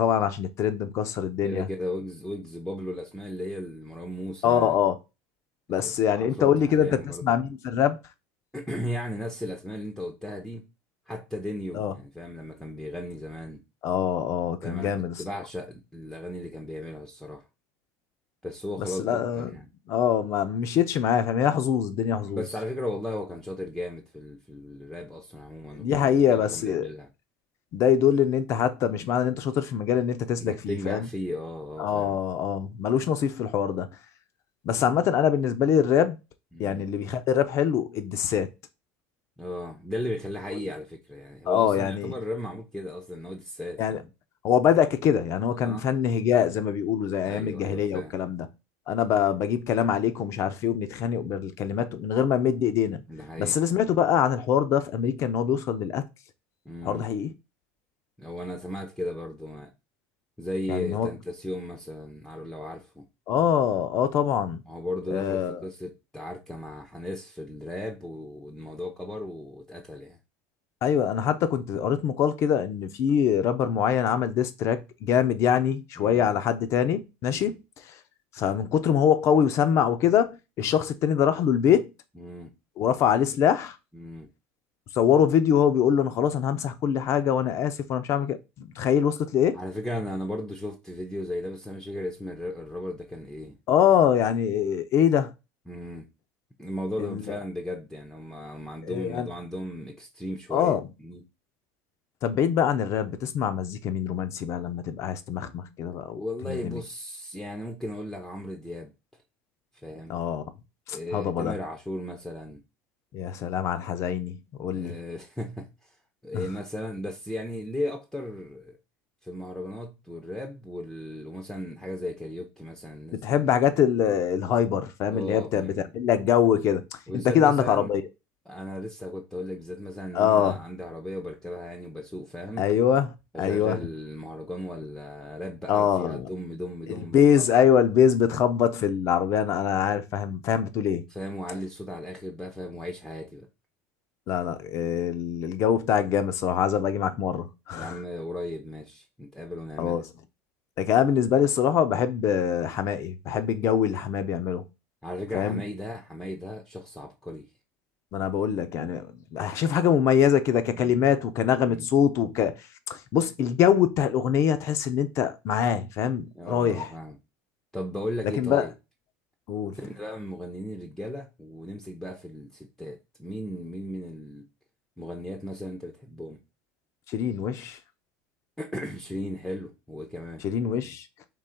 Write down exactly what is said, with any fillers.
طبعا عشان الترند مكسر كده الدنيا. كده ويجز ويجز بابلو، الاسماء اللي هي مروان اه موسى، اه. بس يعني انت قول عفروتو لي كده، انت حاليا بتسمع برضه. مين في الراب؟ يعني نفس الاسماء اللي انت قلتها دي، حتى دينيو اه يعني فاهم لما كان بيغني زمان. اه اه، فاهم كان انا جامد كنت الصراحه. بعشق الاغاني اللي كان بيعملها الصراحه. بس هو بس خلاص لا بطل اه يعني. آه، ما مشيتش معايا، فاهم؟ هي حظوظ، الدنيا بس حظوظ. على فكره والله هو كان شاطر جامد في ال... في الراب اصلا عموما، وفي دي حقيقة، المزيكا اللي كان بس بيعملها. ده يدل ان انت حتى مش معنى ان انت شاطر في المجال ان انت تسلك انك فيه، تنجح فاهم؟ فيه، اه اه فاهم. اه اه، ملوش نصيب في الحوار ده. بس عامة انا بالنسبة لي الراب، يعني مم. اللي بيخلي الراب حلو الدسات. اه ده اللي بيخليه حقيقي على فكره، يعني هو اه اصلا يعتبر يعني، الراب معمول كده اصلا ان هو دسات، فاهم. يعني هو بدأ كده، يعني هو كان اه فن هجاء زي ما بيقولوا، زي ايام ايوه ايوه الجاهلية فاهم. والكلام ده. انا ب- بجيب كلام عليك ومش عارف ايه، وبنتخانق بالكلمات من غير ما نمد ايدينا. ده بس حقيقي. اللي سمعته بقى عن الحوار ده في امريكا ان هو بيوصل للقتل. الحوار ده امم حقيقي؟ هو انا سمعت كده برضو ما- يعني ان زي هو تنتاسيوم مثلا، عارف لو عارفه. اه اه طبعا. هو برضه دخل في آه قصة عركة مع حناس في الراب، والموضوع كبر واتقتل يعني. ايوه، انا حتى كنت قريت مقال كده ان في رابر معين عمل ديس تراك جامد يعني شويه مم. على حد تاني، ماشي. فمن كتر ما هو قوي وسمع وكده، الشخص التاني ده راح له البيت مم. ورفع عليه سلاح، مم. وصوروا فيديو وهو بيقول له انا خلاص انا همسح كل حاجه وانا اسف وانا مش هعمل كده. تخيل وصلت لايه؟ على فكرة أنا أنا برضه شفت فيديو زي ده، بس أنا مش فاكر اسم الر- الرابر ده كان إيه. اه يعني ايه ده؟ مم. الموضوع ده ال... فعلا بجد يعني، هم هم عندهم الموضوع يعني عندهم اكستريم شوية. اه. طب بعيد بقى عن الراب، بتسمع مزيكا مين رومانسي بقى لما تبقى عايز تمخمخ كده بقى والله وتهدمي؟ بص، يعني ممكن أقول لك عمرو دياب، فاهم. اه، آه، هضبه تامر ده. عاشور مثلا. يا سلام على الحزيني، قول لي. آه، إيه مثلا، بس يعني ليه اكتر في المهرجانات والراب وال... ومثلا حاجه زي كاريوكي مثلا، الناس بتحب دي. حاجات ال- الهايبر، فاهم؟ اللي هي اه بت- فاهم. بتعمل لك جو كده. انت وبالذات كده عندك مثلا، عربية؟ انا لسه كنت اقول لك بالذات مثلا ان انا اه عندي عربيه وبركبها يعني وبسوق، فاهم. ايوه ايوه. بشغل مهرجان ولا راب بقى فيها اه دم دم دم البيز، بقى. ايوه البيز بتخبط في العربية، انا انا عارف، فاهم فاهم بتقول ايه. فاهم، وعلي الصوت على الاخر بقى، فاهم، وعيش حياتي بقى. لا لا، ال- الجو بتاعك جامد الصراحة، عايز ابقى اجي معاك مرة. يا عم قريب ماشي نتقابل ونعملها. خلاص. لكن انا بالنسبة لي الصراحة بحب حماقي، بحب الجو اللي حماقي بيعمله. على فكرة فاهم؟ حماقي ده حماقي ده شخص عبقري. ما انا بقول لك يعني، شايف حاجة مميزة كده مم. ككلمات وكنغمة مم. صوت وك بص الجو بتاع الأغنية تحس إن أنت معاه، فاهم؟ اه رايح. فاهم. طب بقول لك ايه لكن طيب، بقى قول. سيبنا بقى من المغنيين الرجالة ونمسك بقى في الستات، مين مين من المغنيات مثلا انت بتحبهم؟ شيرين وش. شيرين حلو، وايه كمان؟ شيرين وش.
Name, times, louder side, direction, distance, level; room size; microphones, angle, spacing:
voice 1, 0.0-1.7 4.4-5.0 5.7-8.0 11.7-11.9 13.8-15.2 18.8-19.5 19.9-22.5 25.7-26.9 27.7-31.1 31.8-33.9 34.6-36.2 36.6-38.5 41.5-42.1 43.8-44.0 44.4-48.5 48.9-53.0 53.4-56.0 56.8-57.3 60.7-61.1 63.3-64.6 65.1-65.6 70.8-77.6 78.3-81.9 82.8-83.8 85.0-89.6 93.7-95.3 97.0-97.2 98.8-99.3 100.5-100.8 102.2-106.2 106.5-106.8 110.1-110.5 110.9-111.6 113.1-115.0 116.3-116.5 123.1-126.8 127.1-128.0 130.1-130.6 132.6-133.1 133.4-133.8 135.7-136.3 136.9-141.0 144.3-148.0 149.8-150.0 150.8-154.7 155.3-155.6 158.1-162.6 162.9-166.9 168.4-168.7 169.5-169.8 177.1-177.8 180.4-181.1, left 9 dB, 50° left, 0.7 m, -24 dB
voice 2, 1.4-4.8 5.8-7.3 8.5-10.7 11.1-13.6 14.6-17.4 18.4-19.7 22.3-27.1 30.4-32.2 36.5-36.9 39.4-44.1 45.6-45.9 47.2-48.1 53.1-53.6 56.6-57.1 58.2-59.7 60.4-63.1 64.7-70.2 76.0-76.3 77.3-77.6 82.2-82.5 83.9-84.3 89.5-93.6 95.7-96.1 96.6-101.2 106.1-108.9 109.8-110.1 110.9-112.6 114.7-115.9 116.2-118.8 119.2-123.4 125.1-125.9 127.1-127.9 128.5-132.7 133.3-137.3 141.1-143.5 147.7-150.0 155.0-157.5 160.8-161.0 161.6-161.9 166.4-167.2 167.7-168.7 169.8-174.5 175.0-176.4 178.6-180.4, left 1 dB, 5° left, 0.7 m, -36 dB
3.8 x 3.0 x 4.3 m
supercardioid pair, 125°, 6 cm